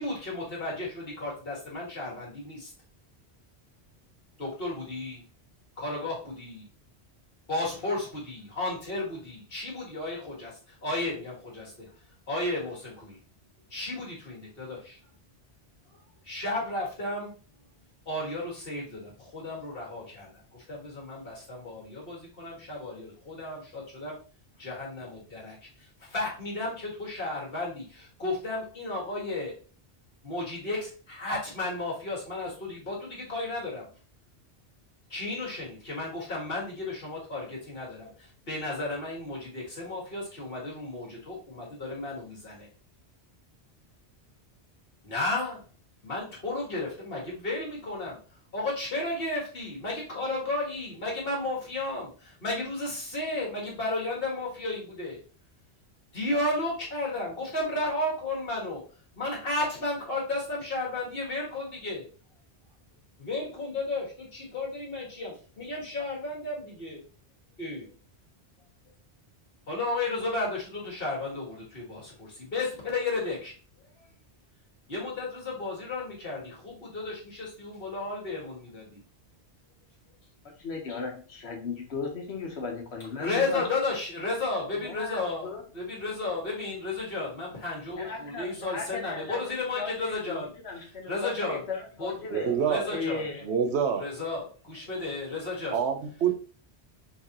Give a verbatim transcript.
بود که متوجه شدی کارت دست من شهروندی نیست؟ دکتر بودی؟ کارآگاه بودی؟ بازپرس بودی؟ هانتر بودی؟ چی بودی آیه خجسته؟ آیه میگم خجسته آیه محسن کویی چی بودی تو این دک داداش؟ شب رفتم آریا رو سیو دادم، خودم رو رها کردم، گفتم بذار من بستم با آریا بازی کنم، شب آریا رو خودم هم شاد شدم، جهنم و درک. فهمیدم که تو شهروندی، گفتم این آقای موجیدکس حتما مافیاست، من از تو دیگه با تو دیگه کاری ندارم. کی اینو شنید که من گفتم من دیگه به شما تارگتی ندارم، به نظر من این موجیدکس مافیاست که اومده رو موج تو، اومده داره منو میزنه. نه من تو رو گرفتم، مگه ول میکنم؟ آقا چرا گرفتی؟ مگه کاراگاهی؟ مگه من مافیام؟ مگه روز سه؟ مگه برایندم مافیایی بوده؟ دیالوگ کردم، گفتم رها کن منو، من حتما کار دستم شهروندیه، ول کن دیگه، ول کن داداش، تو چی کار داری من چیم؟ میگم شهروندم دیگه. اه. حالا آقای رضا برداشته دو تا شهروند آورده توی بازپرسی، بست پلیر دک. یه مدت رضا بازی ران میکردی، خوب بود داداش، میشستی اون بالا حال بهمون میدادی. چی نگی آره شاید اینجور درست نیست اینجور صحبت میکنیم. رضا داداش، رضا ببین رضا ببین رضا ببین رضا جان، من پنجاه و یک سال سنمه، برو زیر مایکت رضا جان. رضا جان رضا جان رضا رضا گوش بده رضا جان.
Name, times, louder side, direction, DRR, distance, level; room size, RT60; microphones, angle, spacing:
voice 1, 0.0-2.7 4.4-5.2 5.8-6.7 7.5-11.9 12.3-13.2 13.7-15.0 16.2-17.3 18.1-20.4 20.7-24.2 24.6-29.5 30.2-33.9 35.1-42.7 45.0-45.6 46.0-48.2 48.5-55.2 56.1-58.8 59.2-62.1 63.2-67.0 67.6-67.9 69.7-73.5 74.9-79.0 83.2-90.5 91.1-91.6 92.0-93.2 94.0-95.8, left 2 dB, 60° left, -3 dB, 2.0 m, -33 dB
voice 2, 80.4-83.8 84.8-85.6 87.9-92.5 92.9-93.4, left 4 dB, 75° left, 1 dB, 1.3 m, -36 dB
voice 3, 92.3-92.9 93.5-94.1 95.7-96.3, right 7 dB, 80° right, 7 dB, 1.0 m, -26 dB
4.6 x 3.5 x 2.9 m, 0.39 s
omnidirectional pair, 1.1 m